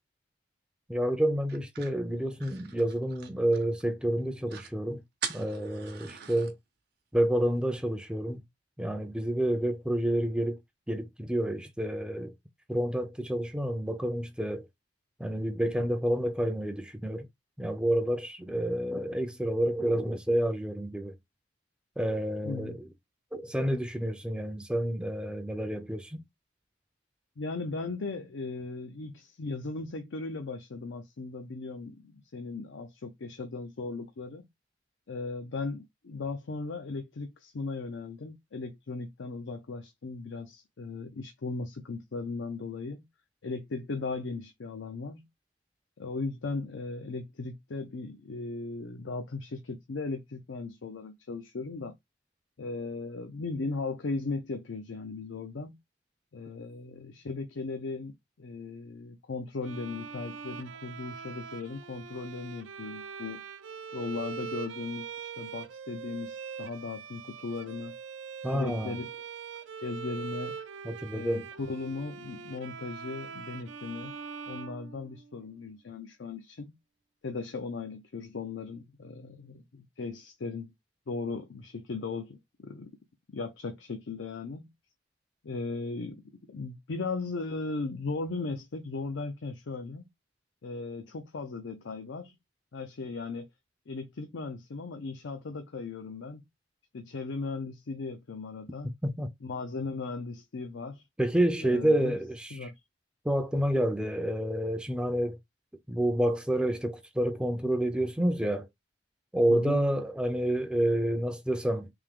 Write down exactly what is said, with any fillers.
Ya hocam ben de işte biliyorsun yazılım e, sektöründe çalışıyorum. E, işte web alanında çalışıyorum. Yani bize de web projeleri gelip gelip gidiyor. İşte frontend'de çalışıyorum. Bakalım işte yani bir backend'e falan da kaymayı düşünüyorum. Ya bu aralar e, ekstra olarak biraz mesai harcıyorum gibi. E, Sen ne düşünüyorsun yani? Sen e, neler yapıyorsun? Yani ben de e, ilk yazılım sektörüyle başladım aslında biliyorum senin az çok yaşadığın zorlukları. E, Ben daha sonra elektrik kısmına yöneldim. Elektronikten uzaklaştım biraz e, iş bulma sıkıntılarından dolayı. Elektrikte daha geniş bir alan var. E, o yüzden e, elektrikte bir e, dağıtım şirketinde elektrik mühendisi olarak çalışıyorum da e, bildiğin halka hizmet yapıyoruz yani biz orada e, şebekelerin e, kontrollerini, müteahhitlerin kurduğu şebekelerin kontrollerini yapıyoruz. Bu yollarda gördüğümüz işte box dediğimiz saha dağıtım kutularını, Ha, direkleri, merkezlerine e, hatırladım. kurulumu, montajı, denetimi onlardan biz sorumluyuz yani şu an için. TEDAŞ'a onaylatıyoruz onların e, tesislerin doğru bir şekilde o e, yapacak şekilde yani. Ee, Biraz e, zor bir meslek. Zor derken şöyle, e, çok fazla detay var. Her şey yani elektrik mühendisiyim ama inşaata da kayıyorum ben. İşte çevre mühendisliği de yapıyorum arada. Malzeme mühendisliği var. Peki Ee, şeyde hepsi ş- var. şu aklıma geldi. Ee, şimdi hani bu box'ları işte kutuları kontrol ediyorsunuz ya. Hı Orada hı. hani e, nasıl desem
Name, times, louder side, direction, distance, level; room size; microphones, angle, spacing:
voice 1, 0.9-5.0 5.3-6.5 7.1-8.4 8.8-10.6 10.9-12.3 12.7-14.6 15.2-17.3 17.6-21.1 22.0-22.8 23.3-26.2 68.4-69.0 70.8-71.4 99.0-99.3 101.2-102.7 103.3-105.4 105.9-108.7 109.3-111.9, right 1 dB, 5° right, 0.4 m, -29 dB
sound 1, 1.5-3.9 4.2-4.3 4.5-4.8 5.2-6.5, right 7 dB, 55° right, 0.7 m, -41 dB
voice 2, 22.4-22.8 27.4-34.5 35.1-43.0 43.4-45.3 46.0-51.9 52.6-55.8 56.3-63.4 63.9-67.9 68.5-69.1 69.5-70.6 71.1-74.2 74.5-76.7 77.2-80.7 81.1-82.9 83.3-84.7 85.4-90.1 90.6-92.4 92.7-93.5 93.9-96.4 96.9-98.9 99.4-101.0 101.6-102.1 102.5-102.7 109.5-109.8, left 3 dB, 85° left, 0.6 m, -37 dB
Bowed string instrument, 59.6-75.5, right 6 dB, 90° right, 0.4 m, -42 dB
3.5 x 2.8 x 3.5 m
head